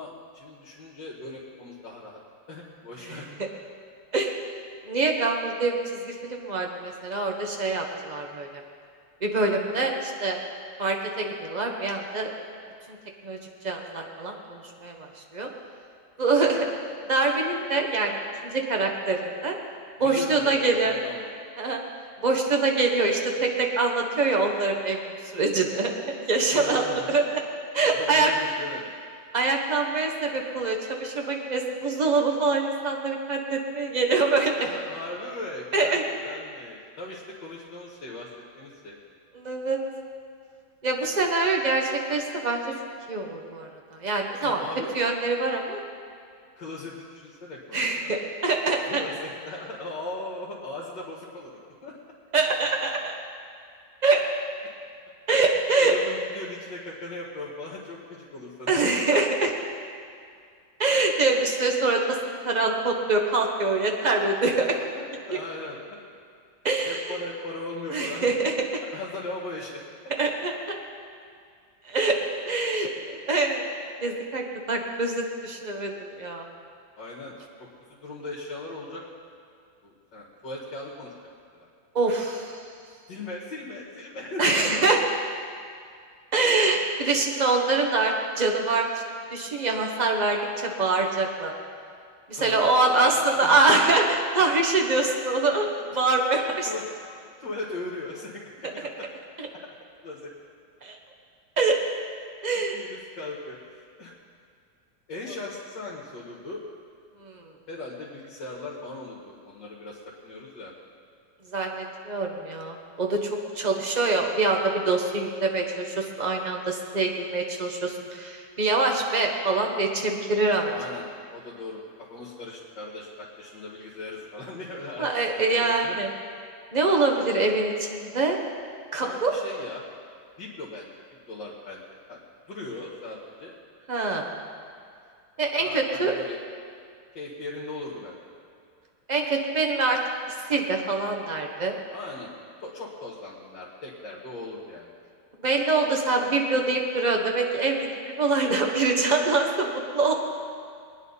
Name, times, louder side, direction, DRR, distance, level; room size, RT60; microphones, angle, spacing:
voice 1, 0.0-2.2 2.5-3.3 20.0-21.3 26.5-27.1 27.8-28.9 34.6-38.3 38.6-39.0 44.4-44.9 46.6-48.1 48.9-52.0 55.8-58.8 64.9-66.0 66.9-68.3 68.9-69.8 77.0-79.0 79.8-81.1 81.5-81.7 83.1-84.6 92.3-93.6 96.6-96.9 97.4-99.1 100.0-100.3 102.7-104.1 105.1-106.6 107.7-110.7 120.7-125.1 125.5-126.0 129.0-129.8 130.4-132.2 132.5-133.6 135.6-136.4 137.1-138.2 141.9-142.3 142.6-144.9, left 2 dB, 70° left, -6 dB, 2.6 m, -38 dB
voice 2, 4.9-8.6 9.2-10.4 10.8-12.3 13.2-13.4 13.6-15.5 16.2-16.7 17.1-19.6 20.0-20.9 21.6-21.8 22.2-25.0 25.3-25.9 26.3-27.4 27.7-28.3 29.3-34.6 35.7-36.0 39.3-39.8 40.8-42.7 43.1-44.6 44.9-45.8 47.7-49.0 52.3-53.1 54.0-54.2 55.3-55.9 58.7-59.5 60.8-64.8 66.6-67.2 67.9-68.5 70.2-70.8 71.9-72.2 72.4-73.6 74.0-76.4 81.9-82.6 84.4-85.0 86.3-89.0 89.3-91.5 92.3-95.7 95.9-96.7 99.4-99.5 100.8-101.0 101.6-101.8 102.4-102.9 107.2-107.5 111.5-120.7 125.0-126.1 126.7-128.4 128.9-129.3 133.9-134.2 135.4-136.1 139.1-140.0 140.5-141.7 145.4-147.8 148.0-150.1, right 3 dB, 25° right, 2 dB, 1.2 m, -24 dB
23.5 x 10.0 x 4.1 m, 2.2 s
omnidirectional pair, 2.0 m